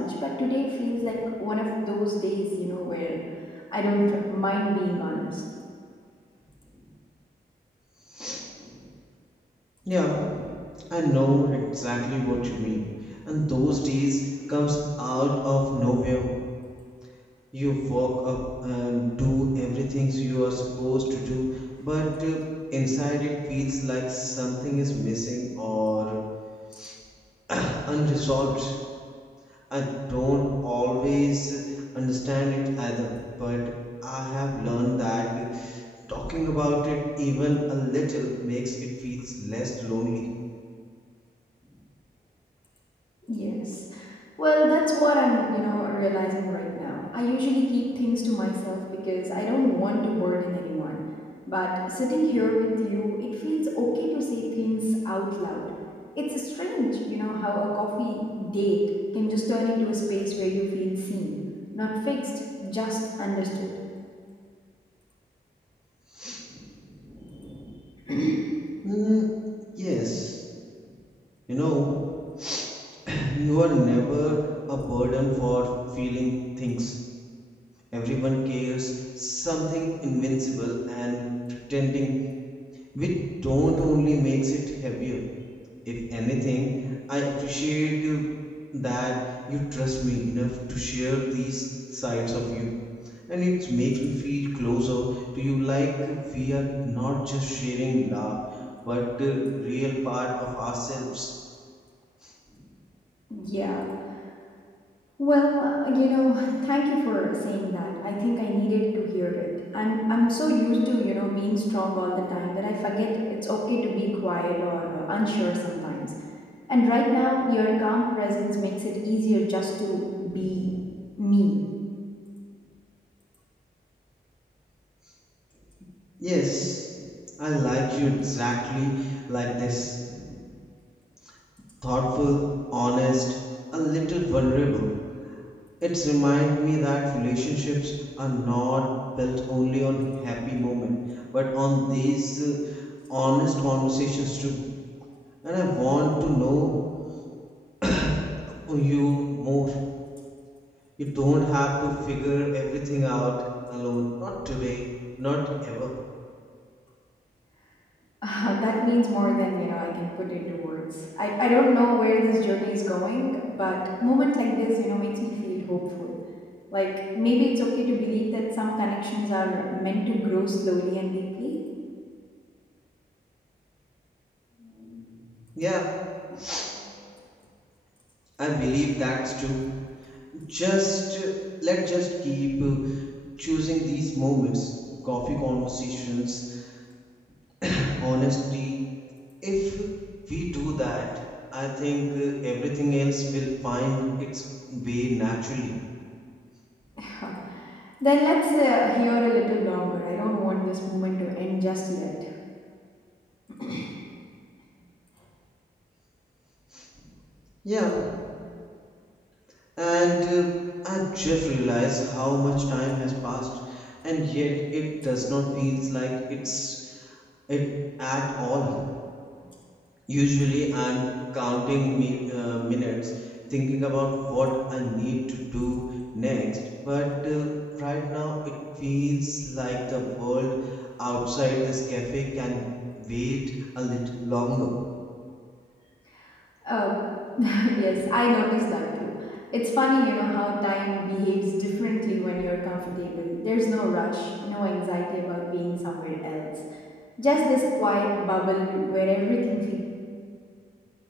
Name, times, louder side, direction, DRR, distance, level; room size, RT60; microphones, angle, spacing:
voice 1, 0.0-3.2 3.5-5.4 43.3-51.0 51.5-55.7 56.1-58.8 59.1-61.4 61.7-62.3 62.6-63.7 68.1-68.4 103.3-103.8 105.2-116.1 116.7-120.7 121.2-121.6 158.2-166.1 166.7-171.6 174.6-175.0 176.3-176.5 197.0-202.3 203.6-203.9 236.1-236.3 236.6-237.0 237.3-246.8 247.2-249.8, left 1 dB, 25° left, -6 dB, 2.9 m, -25 dB
voice 2, 8.1-8.8 9.8-10.6 10.9-14.2 14.5-16.4 17.5-18.4 18.6-22.4 22.7-26.2 26.7-26.9 27.5-28.7 29.7-33.6 34.0-35.8 36.1-40.2 66.1-67.7 68.8-69.3 69.8-70.4 71.5-72.7 73.1-76.3 76.6-76.9 77.9-82.1 82.9-83.1 83.4-85.3 85.9-88.3 88.7-89.1 89.5-92.8 93.3-101.3 102.2-102.3 120.4-120.9 126.2-127.1 127.4-130.5 131.8-132.4 132.7-133.2 133.7-134.9 135.3-135.4 135.8-137.9 138.2-138.9 139.2-144.7 145.4-146.8 147.8-148.2 148.7-149.8 151.0-153.3 153.7-154.8 155.2-155.9 175.6-175.9 176.4-176.7 178.4-179.7 180.3-181.3 181.6-183.0 183.4-186.8 187.6-188.8 189.4-189.9 190.3-191.1 191.5-194.0 194.3-194.4 194.7-195.7 206.7-206.9 207.6-208.3 209.8-210.5 210.8-217.2 217.5-217.6 218.0-218.9 220.1-221.0 221.3-225.8 226.1-227.5 227.7-228.3 228.8-232.6 233.0-233.4 233.7-234.7, equal, 5° right, -6 dB, 2.8 m, -26 dB
8.9 x 8.9 x 5.5 m, 2.1 s
cardioid pair, 50°, 18 cm